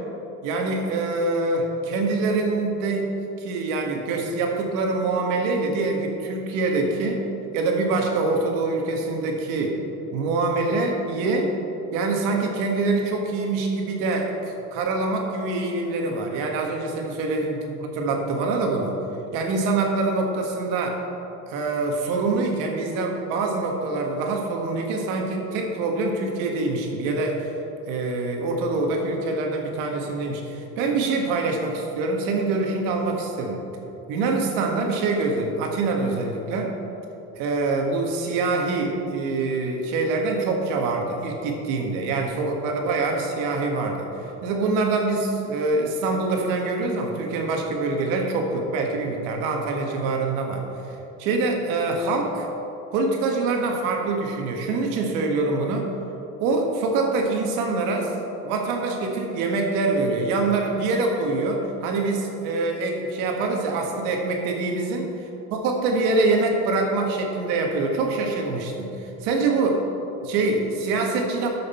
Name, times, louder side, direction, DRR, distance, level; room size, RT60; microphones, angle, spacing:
voice 1, 0.4-3.1 3.4-7.3 7.5-9.8 10.1-11.5 11.9-17.6 18.0-18.9 19.3-21.0 21.5-27.5 27.9-33.6 34.1-36.7 37.3-44.1 44.4-52.5 52.9-55.9 56.4-58.2 58.4-65.1 65.5-69.8 70.2-71.5, right 3 dB, 80° right, 1 dB, 1.7 m, -25 dB
12.5 x 6.5 x 4.4 m, 3.0 s
cardioid pair, 115°, 31 cm